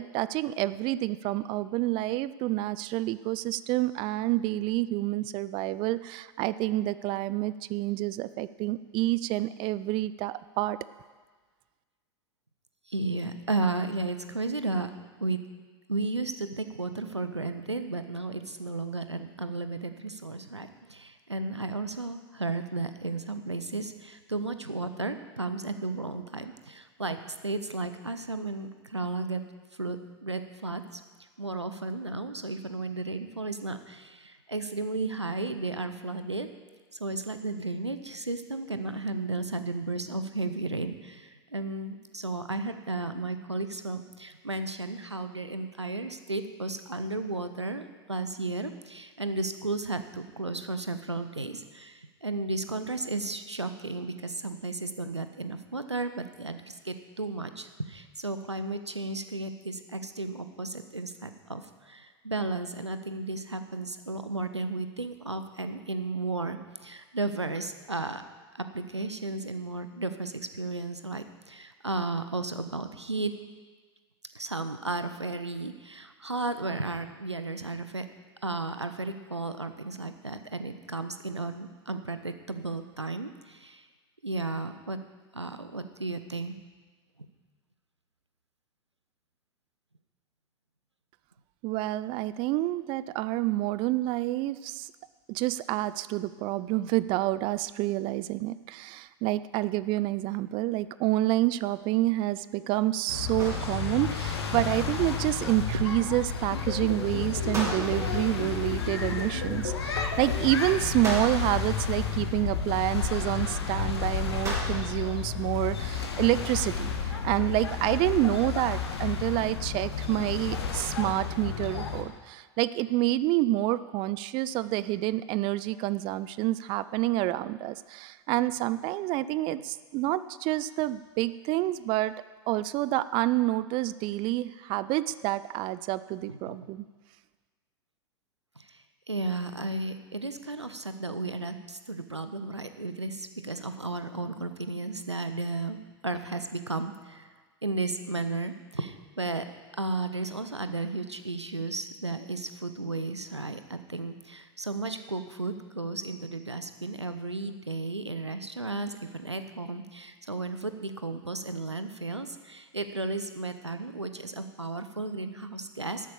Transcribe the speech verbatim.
touching everything from urban life to natural ecosystem and daily human survival. I think the climate change is affecting each and every ta- part. Yeah, uh, yeah, it's crazy that we we used to take water for granted, but now it's no longer an unlimited resource, right? And I also heard that in some places, too much water comes at the wrong time. Like states like Assam and Kerala get flood, red floods more often now. So even when the rainfall is not extremely high, they are flooded. So it's like the drainage system cannot handle sudden bursts of heavy rain. Um, so I heard uh, my colleagues from mention how their entire state was underwater last year, and the schools had to close for several days. And this contrast is shocking because some places don't get enough water, but the others get too much. So climate change creates this extreme opposite instead of balance, and I think this happens a lot more than we think of, and in more diverse uh, applications and more diverse experience, like uh, also about heat. Some are very hot, where are the others are very, uh, are very cold or things like that, and it comes in an unpredictable time. Yeah, what uh, what do you think? Well, I think that our modern lives just adds to the problem without us realizing it. Like, I'll give you an example. Like, online shopping has become so common, but I think it just increases packaging waste and delivery related emissions. Like, even small habits like keeping appliances on standby mode consumes more electricity. And like I didn't know that until I checked my smart meter report. Like it made me more conscious of the hidden energy consumptions happening around us. And sometimes I think it's not just the big things but also the unnoticed daily habits that adds up to the problem. Yeah, I it is kind of sad that we adapt to the problem, right? It is because of our own convenience that the earth has become in this manner. But uh, there's also other huge issues that is food waste, right? I think so much cooked food goes into the dustbin every day in restaurants, even at home. So when food decomposes in landfills, it releases methane, which is a powerful greenhouse gas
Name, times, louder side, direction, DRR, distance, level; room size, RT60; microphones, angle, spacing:
voice 1, 0.0-10.8 91.6-94.9 95.3-132.1 132.5-136.8, right 16 dB, 35° right, 16 dB, 0.4 m, -28 dB
voice 2, 12.9-14.9 15.2-15.4 15.9-29.4 29.7-31.0 31.4-36.5 36.9-68.2 68.6-73.3 74.3-78.0 78.4-83.9 84.2-85.0 85.3-86.6 105.7-105.9 136.3-136.6 138.6-145.8 146.0-147.3 147.6-149.5 149.7-166.1, right 3 dB, 90° right, 10 dB, 0.6 m, -34 dB
sound 1, 103.1-122.0, left 6 dB, 70° left, 1.4 m, -32 dB
sound 2, 103.4-104.3 107.5-108.3 111.0-111.8 114.4-115.1, right 2 dB, 20° right, 3.8 m, -36 dB
sound 3, 106.5-110.4, left 2 dB, 85° left, 1.6 m, -36 dB
12.5 x 8.1 x 7.2 m, 1.4 s
figure-of-eight pair, 85°, 14 cm